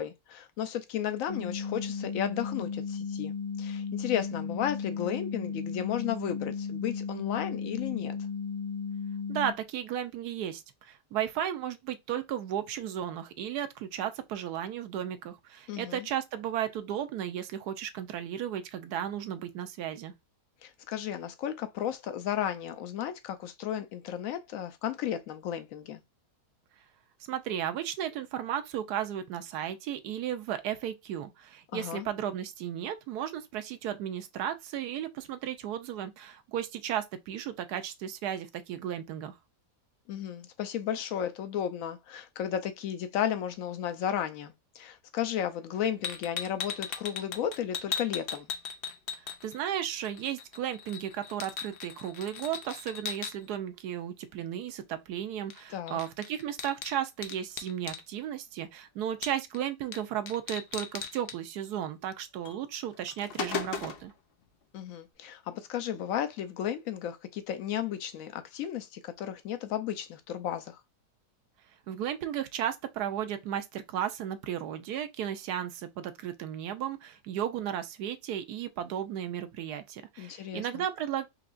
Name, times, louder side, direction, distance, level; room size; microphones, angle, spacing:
voice 1, 0.0-8.2 15.7-16.1 20.6-26.0 31.7-32.1 40.1-48.5 55.7-56.0 64.7-70.8 80.2-80.8, left 10 dB, 65° left, 0.9 m, -34 dB
sound 1, 1.3-9.5, left 5 dB, 55° right, 0.9 m, -35 dB
voice 2, 9.3-20.1 27.3-39.3 49.1-64.1 71.9-81.3, right 10 dB, 75° right, 1.2 m, -34 dB
sound 2, 46.0-49.8 50.0-53.3 55.5-55.6 55.9-58.0 59.2-59.6 59.9-60.0 60.3-61.4 62.4-62.6 62.9-64.1, left 7 dB, 85° left, 0.5 m, -37 dB
4.6 x 2.8 x 2.5 m
omnidirectional pair, 1.7 m